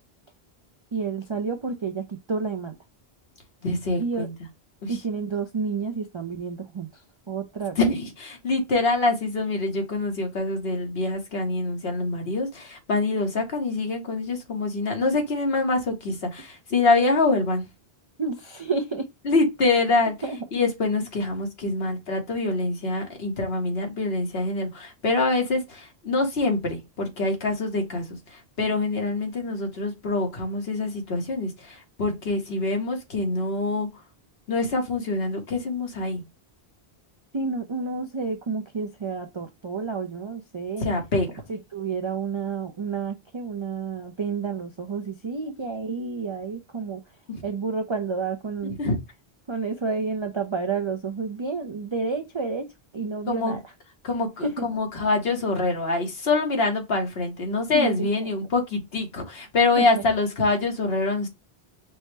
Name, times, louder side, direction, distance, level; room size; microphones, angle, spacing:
voice 1, 0.9-2.8 3.9-4.3 4.9-7.8 18.2-19.1 20.2-20.4 37.3-40.9 41.5-47.0 47.4-48.8 49.5-52.7 52.9-53.6 54.4-54.7 57.7-58.0 59.8-59.9, right 4 dB, 40° right, 0.4 m, -30 dB
voice 2, 3.6-4.3 4.8-5.0 7.8-17.7 19.2-20.1 20.5-34.0 34.5-36.2 40.8-41.4 47.3-47.4 48.6-49.0 53.3-53.6 54.0-61.3, left 3 dB, 70° left, 1.5 m, -25 dB
5.4 x 2.1 x 3.2 m
omnidirectional pair, 1.1 m